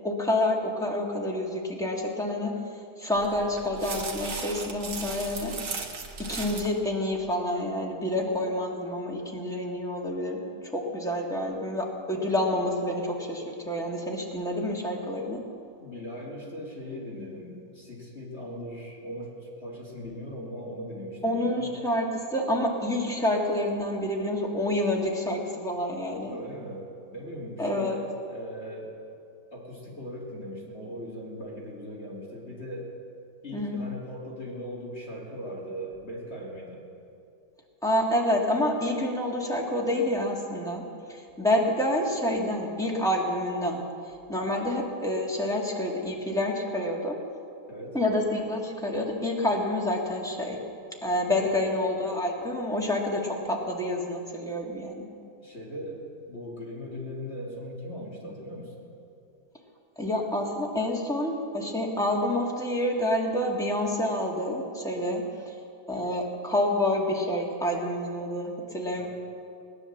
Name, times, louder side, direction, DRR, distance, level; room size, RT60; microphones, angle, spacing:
voice 1, 0.0-2.6 3.0-5.6 6.2-15.4 21.2-26.4 27.6-28.0 33.5-33.8 37.8-40.8 41.1-43.8 44.3-47.2 47.9-50.6 51.0-55.1 60.0-65.5 65.9-69.1, left 1 dB, ahead, -2 dB, 1.9 m, -28 dB
sound 1, 3.1-6.7, right 4 dB, 50° right, 1.6 m, -37 dB
voice 2, 15.8-21.7 26.3-28.9 29.5-32.9 33.4-36.8 47.7-48.0 51.3-51.6 55.4-56.0 56.3-58.7 69.0-69.1, equal, 40° left, -4 dB, 2.8 m, -39 dB
18.5 x 9.8 x 7.3 m, 2.6 s
omnidirectional pair, 1.8 m